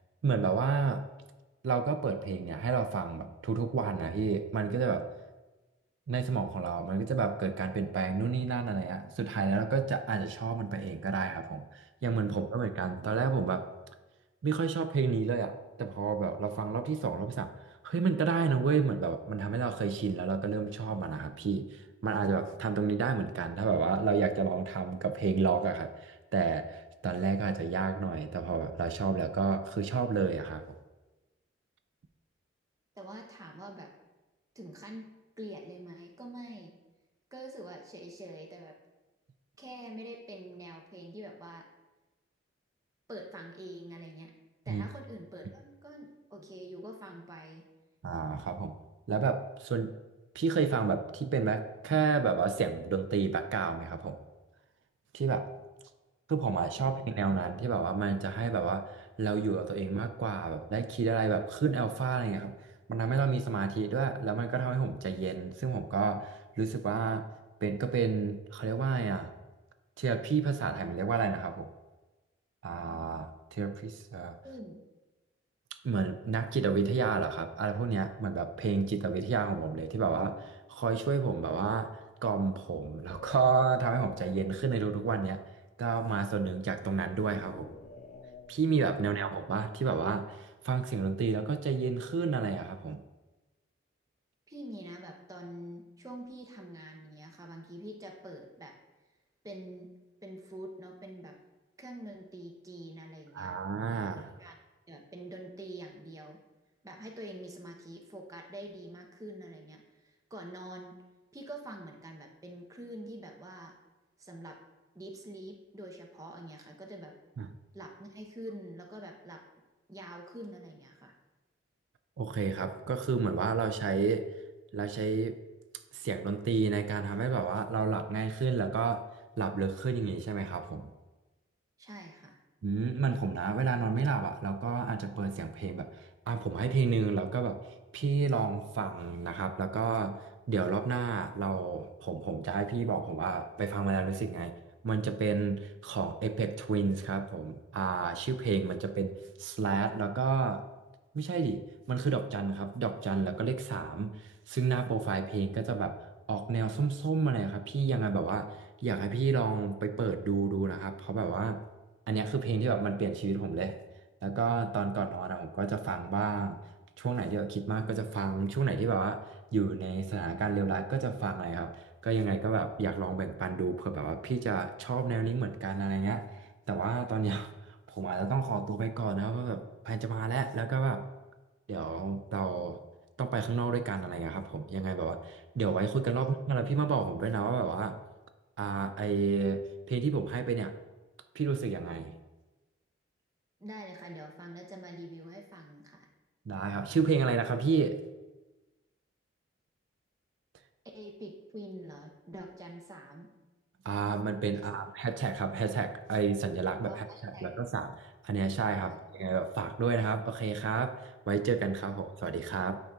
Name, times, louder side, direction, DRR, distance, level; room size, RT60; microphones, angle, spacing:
voice 1, 0.2-1.0 1.6-5.1 6.1-13.6 14.4-15.5 15.8-17.5 17.8-30.7 44.7-44.8 48.0-48.8 49.1-49.9 50.4-54.2 55.1-55.5 56.3-62.6 62.9-67.3 67.6-69.3 70.0-71.7 72.6-74.4 75.8-81.9 82.2-85.4 85.8-87.7 88.5-93.0 103.4-104.3 117.4-117.5 122.2-124.2 124.7-125.4 125.9-129.0 129.4-130.9 132.6-137.6 137.9-140.2 140.5-144.6 144.8-149.1 149.4-150.6 151.1-154.1 154.5-156.0 156.3-158.5 158.8-161.6 162.1-163.8 164.2-166.6 167.0-169.2 169.5-177.5 177.9-181.0 181.7-182.8 183.2-188.0 188.6-190.7 191.4-192.1 196.5-198.0 203.9-212.8, right 5 dB, 80° right, 9 dB, 0.4 m, -31 dB
voice 2, 33.0-33.9 34.6-35.1 35.4-36.9 37.3-38.8 39.6-41.7 43.1-47.7 56.8-57.0 74.4-74.8 94.5-98.7 99.4-99.9 100.2-101.4 101.8-103.5 104.1-104.6 104.9-106.4 106.8-111.0 111.3-113.7 114.2-114.6 114.9-117.1 117.7-119.4 119.9-121.1 131.8-132.4 186.2-186.3 193.6-196.1 200.9-203.3 204.5-204.7 206.9-207.4 208.8-209.0, right 1 dB, 20° right, 2 dB, 0.7 m, -46 dB
sound 1, 82.9-85.3 87.1-88.6, left 4 dB, 40° left, 0.3 m, -48 dB
8.9 x 5.1 x 2.3 m, 1.1 s
head